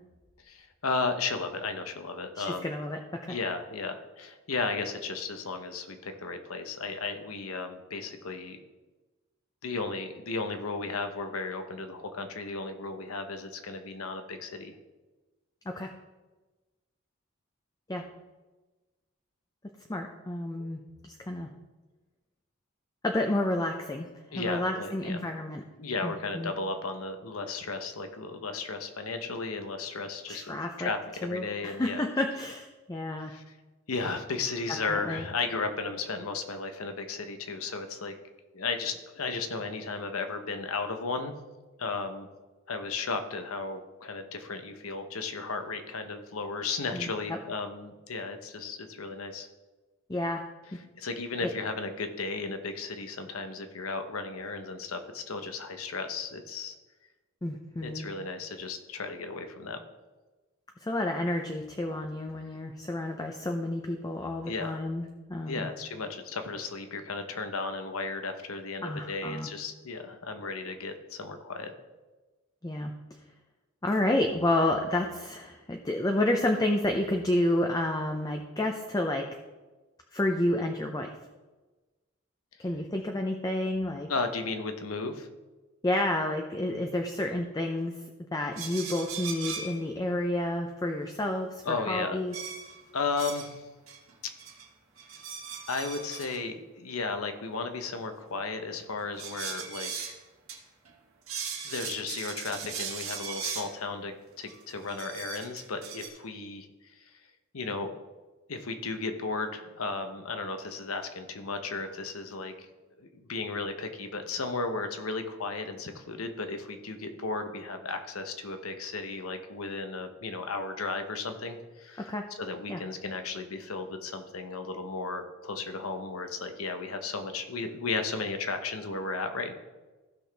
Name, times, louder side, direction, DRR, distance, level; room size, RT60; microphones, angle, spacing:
voice 1, 0.5-2.7 3.3-8.6 9.6-14.8 20.6-20.7 24.3-25.2 25.8-32.0 33.3-33.4 33.9-38.1 38.5-41.3 41.8-42.3 42.7-49.5 51.0-56.7 57.8-59.8 64.5-64.8 65.5-71.7 84.1-85.3 91.6-92.2 92.9-93.7 95.7-100.1 101.6-106.7 107.0-107.1 107.5-107.9 108.5-112.7 113.0-122.1 122.4-129.5, left 4 dB, 85° left, 7 dB, 1.0 m, -34 dB
voice 2, 2.4-3.4 15.7-15.9 17.9-18.0 19.9-21.5 23.0-25.6 26.0-26.5 30.3-30.9 31.2-33.3 34.9-35.2 46.9-47.4 50.1-50.4 51.4-51.5 57.4-58.1 60.8-65.7 68.8-69.5 72.6-72.9 73.8-79.3 80.1-81.1 82.6-84.1 85.8-87.9 88.3-92.4 122.0-122.3 122.7-122.8, left 1 dB, 20° left, 3 dB, 0.6 m, -30 dB
sound 1, 88.6-89.8 92.3-93.5 93.9-94.7 95.0-96.4 99.1-100.2 100.5-100.6 100.9-101.0 101.3-103.7 104.5-106.1, right 6 dB, 70° right, 1.8 m, -38 dB
15.5 x 6.0 x 3.4 m, 1.2 s
head